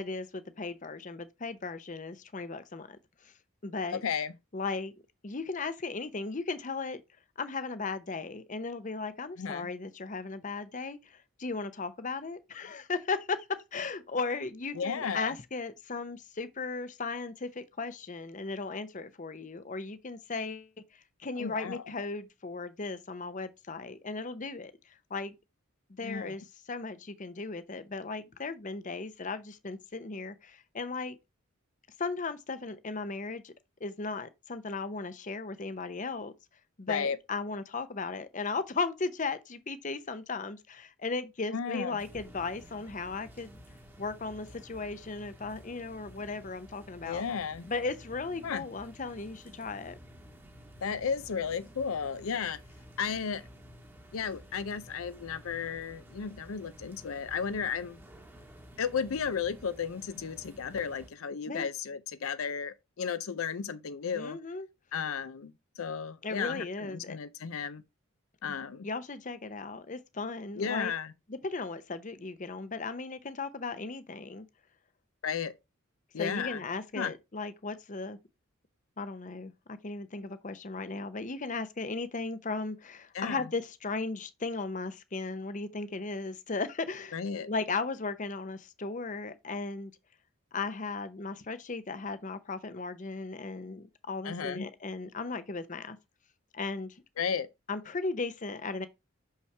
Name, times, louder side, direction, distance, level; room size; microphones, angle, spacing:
voice 1, 0.0-3.3 3.6-4.0 4.5-4.9 5.2-7.0 7.4-13.5 13.7-25.3 25.9-31.2 32.0-33.5 33.8-36.3 36.8-43.6 44.0-47.2 47.7-50.0 61.5-61.7 64.1-64.7 66.2-67.2 68.8-70.9 71.3-74.5 76.2-78.2 79.0-87.2 87.5-89.9 90.5-96.0 96.5-97.0 97.7-98.9, left 3 dB, 35° left, 0.6 m, -36 dB
voice 2, 3.9-4.3 9.4-9.7 14.7-15.3 21.4-21.8 26.0-26.4 36.9-37.2 41.5-42.0 47.0-47.7 48.4-48.6 50.8-52.6 53.0-53.4 54.1-58.0 58.8-64.4 64.9-67.8 68.4-68.9 70.6-71.1 75.2-75.5 76.1-76.6 76.9-77.1 83.1-83.4 87.1-87.5 94.2-94.7 97.2-97.5, left 6 dB, 75° left, 0.5 m, -34 dB
sound 1, 42.0-61.1, equal, 10° right, 1.1 m, -52 dB
6.2 x 5.6 x 3.3 m
head